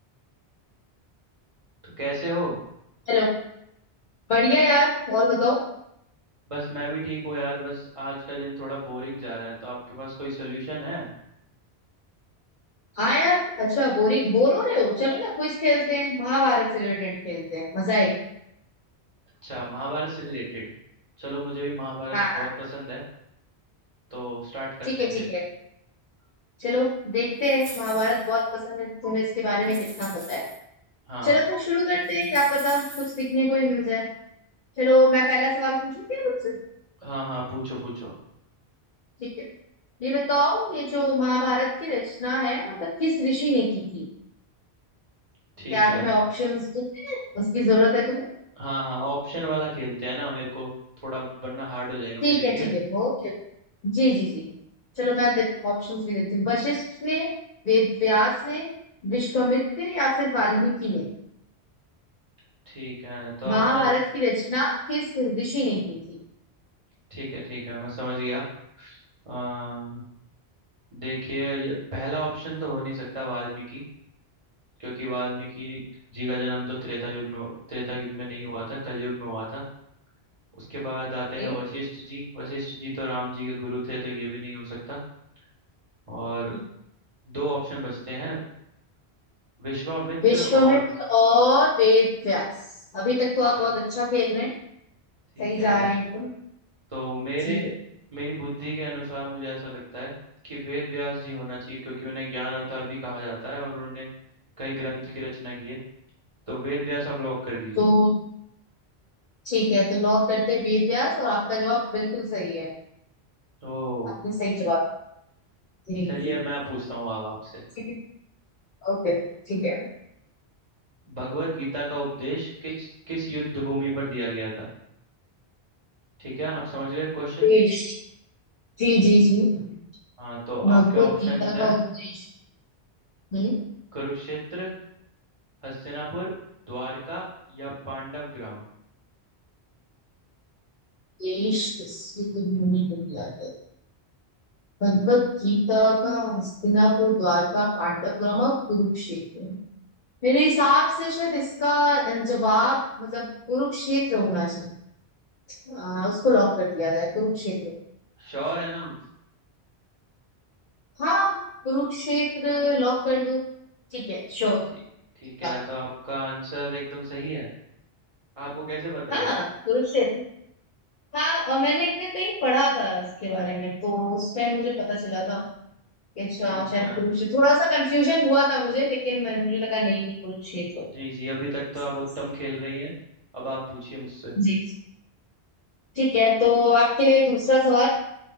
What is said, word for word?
तो कैसे हो? हेलो। बढ़िया यार। और बताओ। बस मैं भी ठीक हूँ यार। बस आज का दिन थोड़ा बोरिंग जा रहा है, तो आपके पास कोई सोल्यूशन है? हाँ यार। अच्छा, बोरिंग बोर हो रहे हो? चलो ना, क्विज खेलते हैं, महाभारत से रिलेटेड खेलते हैं, मजा आएगी। अच्छा, महाभारत से रिलेटेड। चलो, मुझे भी महाभारत हाँ हाँ। बहुत पसंद है, तो स्टार्ट ठीक है करते हैं। ठीक है। चलो देखते हैं, महाभारत बहुत पसंद है, तुम्हें इसके बारे में कितना पता है। हाँ। चलो तो शुरू करते हैं, क्या पता कुछ सीखने को ही मिल जाए। चलो मैं पहला सवाल पूछूं क्या मुझसे? हाँ हाँ, पूछो पूछो। ठीक है। ये बताओ, ये जो महाभारत की रचना है मतलब किस ऋषि ने की थी? क्या ठीक है। तुम्हें ऑप्शंस देते हैं? उसकी जरूरत है तुम्हें? हाँ हाँ, ऑप्शन वाला खेलते हैं ना, मेरे को थोड़ा वरना हार्ड हो जाएगा मेरे ठीक है लिए। ठीक है, ओके। जी जी जी। चलो मैं ऑप्शंस भी देती हूँ। वशिष्ठ ने, वेद व्यास ने, विश्वामित्र ने या फिर वाल्मीकि ने? ठीक है, तो आपने। महाभारत की रचना किस ऋषि ने की थी? ठीक है ठीक है, मैं समझ गया। अम, देखिए, ये पहला ऑप्शन तो हो नहीं सकता, वाल्मीकि। क्योंकि वाल्मीकि जी का जन्म तो त्रेता युग में त्रेता युग में नहीं हुआ था, कलयुग में हुआ था। उसके बाद आते हैं ओके। वशिष्ठ जी। वशिष्ठ जी तो राम जी के गुरु थे, तो ये भी नहीं हो सकता। और दो ऑप्शन बचते हैं, विश्वामित्र और। विश्वामित्र और वेद व्यास। अभी तक तो आप बहुत अच्छा खेल रहे हैं। सही ठीक जा है, रहे हैं एकदम। तो मेरे ठीक है। मेरी बुद्धि के अनुसार मुझे ऐसा लगता है कि वेद व्यास जी होना चाहिए, क्योंकि उन्हें ज्ञान अवतार भी कहा जाता है और उन्होंने कई ग्रंथ की रचना की है। तो वेद व्यास आप लॉक कर तो दीजिए। ठीक है, तो लॉक करते हैं वेद व्यास, और आपका जवाब बिल्कुल सही है। तो आपने सही जवाब। जी चलिए, जी। मैं पूछता हूँ अब आपसे। ठीक है। ओके। ठीक है। भगवत गीता का उपदेश किस किस युद्ध भूमि पर दिया गया था? ठीक है, आप समझ गए क्वेश्चन? देश। जी जी जी। हाँ, तो आपके भगवत गीता ऑप्शंस का है उपदेश। हम्म। कुरुक्षेत्र, हस्तिनापुर, द्वारका या पांडव ग्राम। देश किसकी भूमि को दिया है? भगवत गीता का हस्तिनापुर, द्वारका, पांडवग्राम और कुरुक्षेत्र। मेरे हिसाब से शायद इसका जवाब मतलब कुरुक्षेत्र होना चाहिए। आ, उसको लॉक कर दिया जाए, कुरुक्षेत्र। श्योर है ना? हाँ, कुरुक्षेत्र लॉक कर दो। ठीक है, श्योर। ठीक ठीक है, तो आपका आंसर एकदम सही है। आपको कैसे पता ये? हाँ, कुरुक्षेत्र। हाँ, और मैंने इतने कहीं पढ़ा था इसके बारे में, तो उस टाइम मुझे पता चला था कि अच्छा शायद अच्छा। कुरुक्षेत्र। थोड़ा सा कंफ्यूजन हुआ था मुझे, लेकिन मैं- मुझे लगा नहीं, कुरुक्षेत्र। जी जी, अभी तक तो आप उत्तम खेल रही हैं। अब आप पूछिए मुझसे। जी। ठीक है, तो आपके लिए दूसरा सवाल।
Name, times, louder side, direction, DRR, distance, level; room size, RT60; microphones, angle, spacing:
voice 1, 2.0-2.6 6.5-11.1 19.4-20.7 21.2-23.0 24.1-25.1 31.1-31.3 37.0-38.1 45.6-46.1 48.6-50.7 51.0-52.7 62.7-63.9 67.1-68.4 68.8-69.0 69.2-70.0 70.9-73.8 74.8-75.8 76.1-79.6 80.6-85.0 86.1-86.5 87.2-88.4 89.6-90.8 91.3-91.4 93.6-93.7 95.4-95.9 96.9-97.7 98.1-100.1 100.4-104.1 104.6-105.8 106.5-107.8 113.6-114.2 116.1-117.6 121.0-124.7 126.2-127.5 130.2-131.8 133.9-134.7 135.6-136.3 136.7-138.6 158.2-158.9 165.2-167.5 168.4-169.3 176.5-177.0 180.8-182.9 183.3-184.3, right 1 dB, 35° right, -7 dB, 0.9 m, -32 dB
voice 2, 4.3-5.6 13.0-18.1 22.1-22.5 24.9-25.4 26.6-30.5 31.2-34.1 34.8-36.6 39.2-39.4 40.0-44.0 45.7-48.2 52.2-53.3 53.8-54.5 55.0-57.3 57.6-58.7 59.0-61.1 63.5-66.2 81.4-81.5 90.2-90.8 91.1-92.5 92.9-94.5 95.4-96.3 97.4-97.6 107.8-108.1 109.4-112.7 114.2-114.8 115.9-116.3 117.8-117.9 118.8-119.8 127.4-127.9 128.8-129.6 130.6-132.3 133.3-133.5 141.2-143.5 144.8-149.6 150.2-154.6 155.7-157.7 161.0-161.3 161.6-163.4 163.9-164.6 165.4-165.5 169.1-170.1 171.1-175.4 176.2-180.9 184.4-184.6 185.9-187.9, left 1 dB, 55° left, -4 dB, 0.6 m, -23 dB
sound 1, 27.4-28.4 29.0-29.1 29.6-30.6 31.5-31.6 32.0-33.2, right 3 dB, 75° right, 1.0 m, -41 dB
2.1 x 2.1 x 3.7 m, 0.74 s
omnidirectional pair, 1.1 m